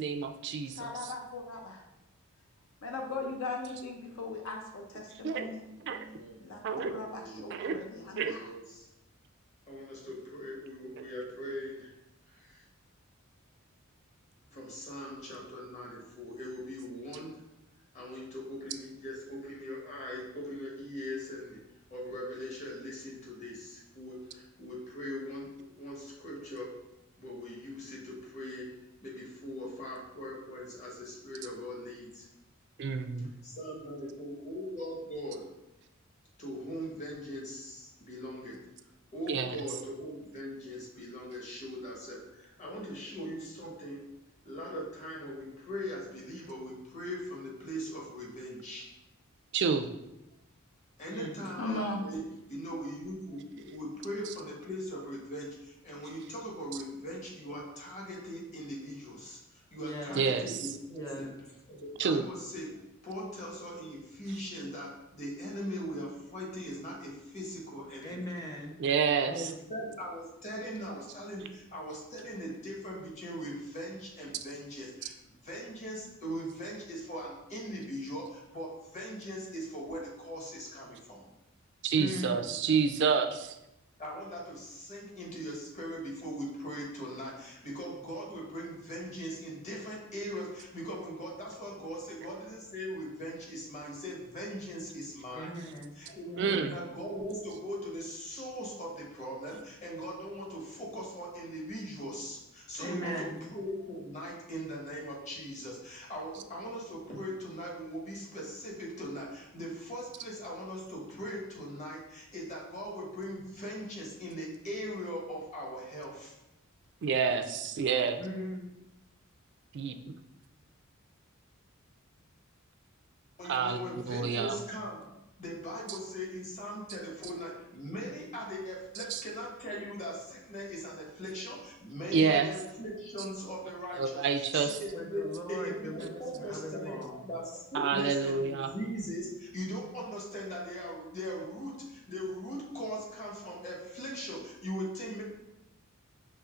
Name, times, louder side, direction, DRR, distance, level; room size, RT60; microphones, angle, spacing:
voice 1, 0.0-0.7 5.2-5.5 5.9-6.0 6.6-7.0 7.4-7.8 8.2-8.3 11.0-11.1 32.8-33.2 39.3-39.6 49.5-49.9 60.2-60.6 62.0-62.3 68.8-69.5 81.8-83.6 96.4-96.8 117.0-118.2 119.7-120.0 123.4-123.8 124.1-124.6 129.1-129.2 132.1-132.5 134.0-134.8 137.7-138.7, right 5 dB, 55° right, 8 dB, 0.3 m, -29 dB
voice 2, 0.8-1.6 2.8-5.6 6.4-8.5 51.6-52.0, left 2 dB, 70° left, 2 dB, 0.6 m, -38 dB
voice 3, 5.9-7.5 8.3-8.9 9.7-11.9 12.3-12.6 14.5-17.4 17.9-21.6 21.9-26.8 27.2-32.3 33.4-35.5 36.4-38.7 39.1-44.0 44.4-48.9 51.0-61.3 61.7-68.3 69.3-81.2 84.0-95.5 95.9-116.3 123.4-145.2, equal, 35° left, -3 dB, 1.1 m, -40 dB
voice 4, 51.1-51.4 59.8-60.3 61.0-61.3 68.0-68.8 69.3-69.6 82.0-82.4 95.3-95.9 96.3-96.7 102.8-103.3 118.2-118.6 134.9-137.2, equal, 15° left, 0 dB, 0.6 m, -40 dB
5.5 x 3.1 x 2.4 m, 0.90 s
head